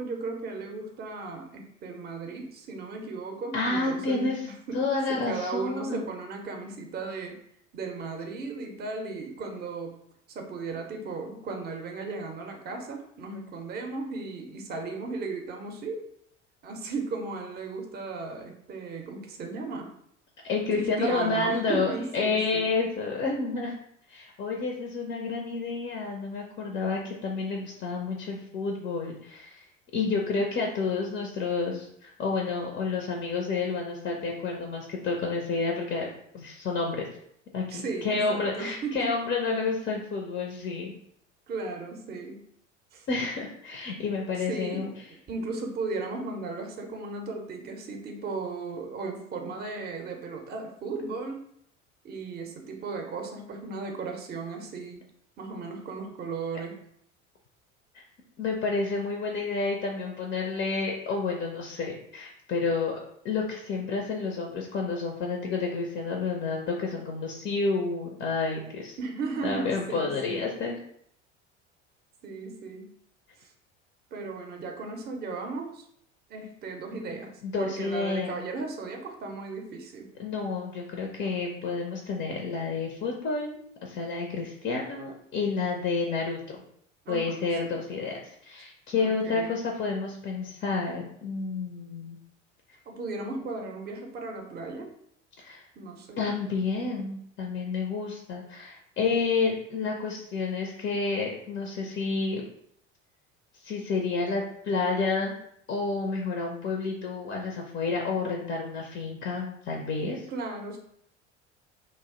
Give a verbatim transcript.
Yo creo que a él le gusta este, el Madrid, si no me equivoco. Ah, Entonces, tienes toda la si cada uno se razón. pone una camisita de, del Madrid y tal, y cuando, o sea, pudiera, tipo, cuando él venga llegando a la casa, nos escondemos y, y salimos y le gritamos sí, así como a él le gusta, este, ¿cómo que se llama? El Cristiano Cristiano. Ronaldo, Sí, sí. eso. Oye, esa es una gran idea. No me acordaba que también le gustaba mucho el fútbol. Y yo creo que a todos nuestros, o bueno, o los amigos de él van a estar de acuerdo más que todo con esa idea porque pues, son hombres. Aquí, Sí, ¿qué hombre, exacto. qué hombre no le gusta el fútbol? Sí. Claro, sí. Y me parece, Sí, incluso pudiéramos mandarlo a hacer como una tortica así tipo, o en forma de, de pelota de fútbol y ese tipo de cosas, pues una decoración así, más o menos con los colores. me parece muy buena idea y también ponerle, o bueno, no sé, pero lo que siempre hacen los hombres cuando son fanáticos de Cristiano Ronaldo, que son como Siu, ay, que sí, también Sí, podría sí, ser. sí, sí. Pero bueno, ya con eso llevamos este, dos ideas, Dos porque la de ideas. Caballeros de Zodíaco está muy difícil. No, yo creo que podemos tener la de fútbol, o sea, la de Cristiano, y la de Naruto. Puede Ajá, ser dos sí. ideas. ¿Qué Ok. otra cosa podemos pensar? Mm, O pudiéramos cuadrar un viaje para la playa, no sé. también, también me gusta. Eh, la cuestión es que no sé si, si sería la playa o mejor a un pueblito a las afueras o rentar una finca, tal vez. Claro,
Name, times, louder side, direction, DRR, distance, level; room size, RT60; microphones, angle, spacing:
voice 1, 0.0-4.8 5.1-7.4 7.7-10.0 10.3-16.0 16.6-19.9 20.7-22.6 37.7-39.1 41.5-42.4 42.9-43.1 44.5-44.9 45.3-51.4 52.0-55.0 55.4-56.8 69.0-70.4 72.2-72.9 73.4-73.5 74.1-75.9 76.3-80.1 87.1-87.8 88.9-89.6 92.9-94.9 95.8-96.3 110.3-110.8, right 3 dB, 25° right, 3 dB, 0.6 m, -36 dB
voice 2, 3.5-4.4 4.7-6.1 20.4-23.8 24.1-29.6 29.9-36.1 36.3-37.0 37.5-40.9 43.1-44.9 57.9-58.0 58.4-63.0 63.2-69.0 69.4-70.8 76.9-78.4 80.2-86.6 87.1-92.2 95.4-95.6 96.2-102.4 103.6-105.3 105.7-110.3, left 4 dB, 30° left, 1 dB, 0.4 m, -30 dB
2.5 x 2.0 x 3.6 m, 0.69 s
figure-of-eight pair, 65°, 36 cm